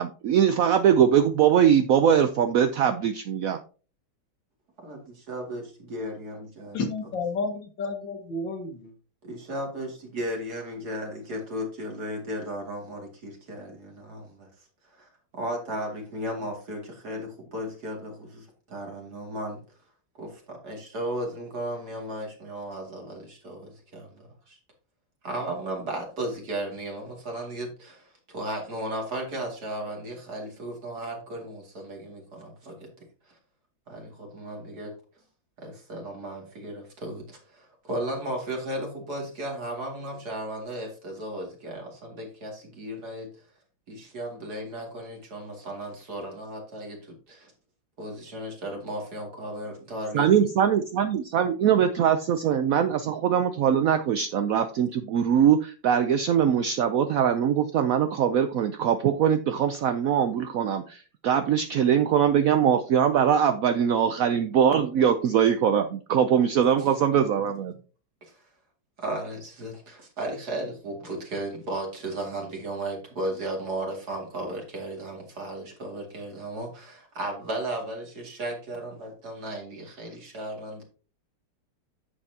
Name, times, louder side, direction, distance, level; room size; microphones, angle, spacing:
voice 1, 0.0-3.6 50.1-67.7, right 8 dB, 75° right, 0.8 m, -22 dB
voice 2, 4.8-7.1 9.2-14.5 14.9-19.6 20.2-24.6 25.2-32.9 33.9-34.9 35.6-43.3 43.9-47.5 48.0-50.4 66.8-66.9 68.3-68.4 69.0-80.8, right 1 dB, 55° right, 2.8 m, -35 dB
voice 3, 6.7-8.9, left 3 dB, 70° left, 2.0 m, -31 dB
9.9 x 7.2 x 2.8 m
omnidirectional pair, 2.1 m